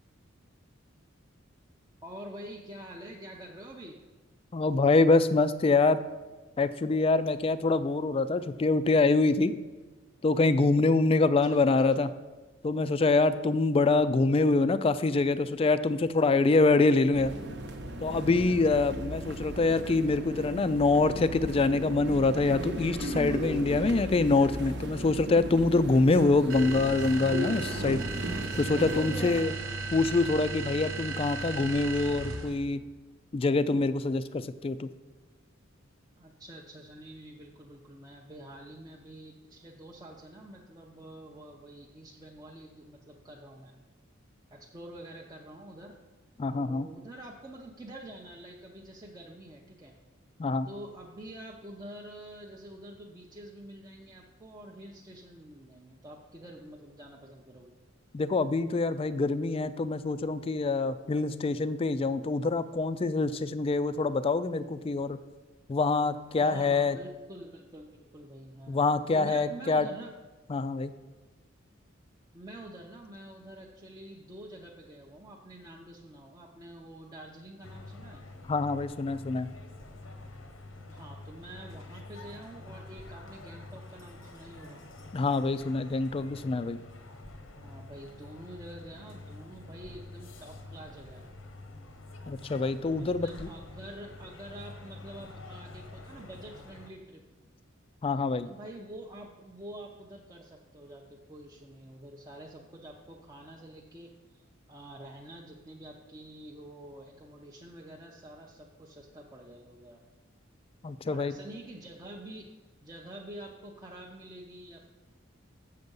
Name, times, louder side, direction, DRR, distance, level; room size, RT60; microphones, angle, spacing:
voice 1, 2.0-4.0 11.5-11.6 14.7-14.8 36.2-43.7 44.5-46.0 46.5-49.9 50.7-57.8 66.4-70.1 72.3-78.2 80.9-84.8 87.6-91.3 93.2-97.2 98.4-104.4 104.7-110.0 111.1-112.5 112.8-114.9, right 1 dB, 20° right, -2 dB, 0.6 m, -47 dB
voice 2, 4.5-6.0 6.6-9.5 10.2-12.1 12.6-17.3 18.0-29.6 29.9-32.8 33.3-34.9 46.4-46.9 50.4-50.7 58.1-65.2 65.7-67.0 68.7-69.9 70.5-70.9 78.5-79.5 85.1-86.8 92.3-93.5 98.0-98.5 110.8-111.3, left 3 dB, 30° left, 14 dB, 0.3 m, -25 dB
sound 1, 17.1-29.4, equal, 60° right, 0.8 m, -36 dB
sound 2, 26.5-32.6, right 3 dB, 85° right, 1.0 m, -36 dB
sound 3, 77.6-96.9, left 2 dB, 80° left, 0.9 m, -47 dB
7.1 x 6.7 x 5.3 m, 1.3 s
head